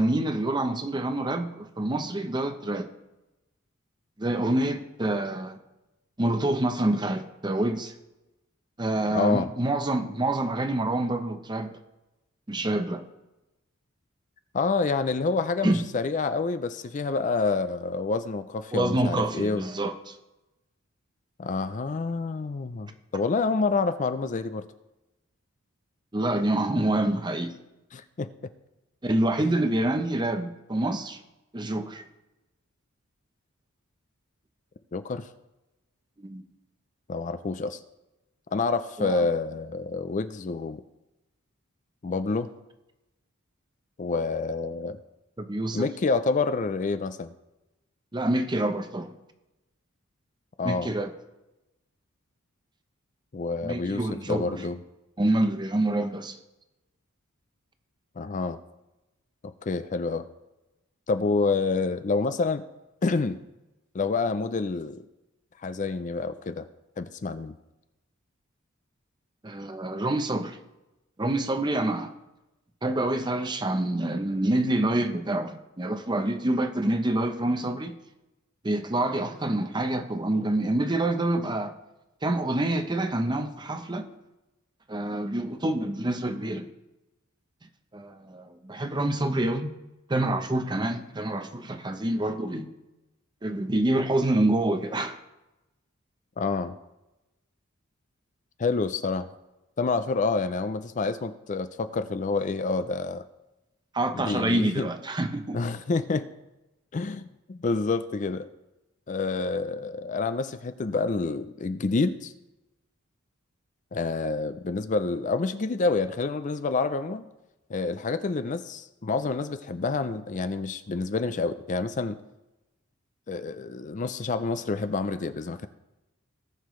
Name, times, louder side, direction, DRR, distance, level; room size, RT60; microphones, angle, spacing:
voice 1, 0.0-2.9 4.2-5.6 6.2-7.9 8.8-11.7 12.5-13.0 15.6-15.8 18.7-20.2 26.1-27.6 29.0-31.2 31.5-32.1 36.2-36.4 39.0-39.3 45.4-45.9 48.1-49.1 50.6-51.1 53.6-54.6 55.2-56.4 69.4-70.6 71.2-72.1 72.8-77.9 78.6-81.8 82.2-84.1 84.9-86.7 87.9-89.7 90.1-92.7 93.4-95.2 103.9-105.6, right 1 dB, 20° right, 7 dB, 0.7 m, -27 dB
voice 2, 9.1-9.5 14.5-19.7 21.4-24.7 27.9-28.3 29.4-29.5 34.9-35.3 37.1-37.8 38.5-40.8 42.0-42.5 44.0-45.0 45.7-47.3 50.6-50.9 53.3-54.8 58.2-58.6 59.4-60.3 61.1-62.6 63.0-63.4 63.9-65.0 65.6-66.7 67.0-67.6 96.4-96.7 98.6-99.3 99.8-103.2 104.1-104.9 105.5-106.3 106.9-108.5 109.1-112.3 113.9-117.2 117.7-122.2 123.3-125.7, left 4 dB, 35° left, 11 dB, 0.4 m, -28 dB
17.5 x 6.6 x 3.2 m, 0.99 s
head